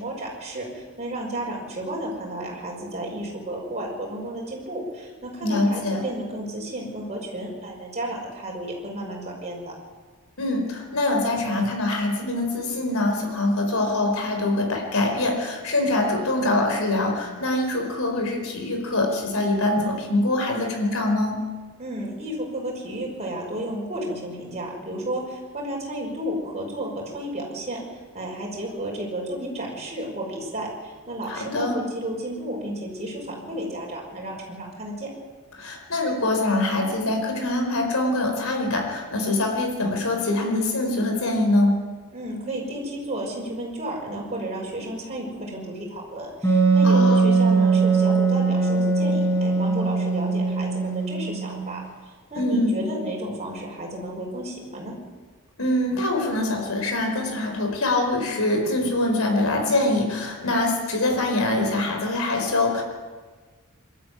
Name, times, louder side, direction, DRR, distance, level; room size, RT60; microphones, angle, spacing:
voice 1, 0.0-9.7 21.8-27.8 28.1-35.1 42.1-51.8 52.3-54.9, right 1 dB, 30° right, -2 dB, 5.7 m, -32 dB
voice 2, 5.4-6.0 10.4-21.4 31.3-31.8 35.6-41.8 46.8-47.3 52.4-52.8 55.6-62.8, left 2 dB, 70° left, 2 dB, 4.5 m, -24 dB
Wind instrument woodwind instrument, 46.4-51.8, right 4 dB, 10° left, 4.7 m, -20 dB
22.5 x 12.5 x 9.4 m, 1.4 s
head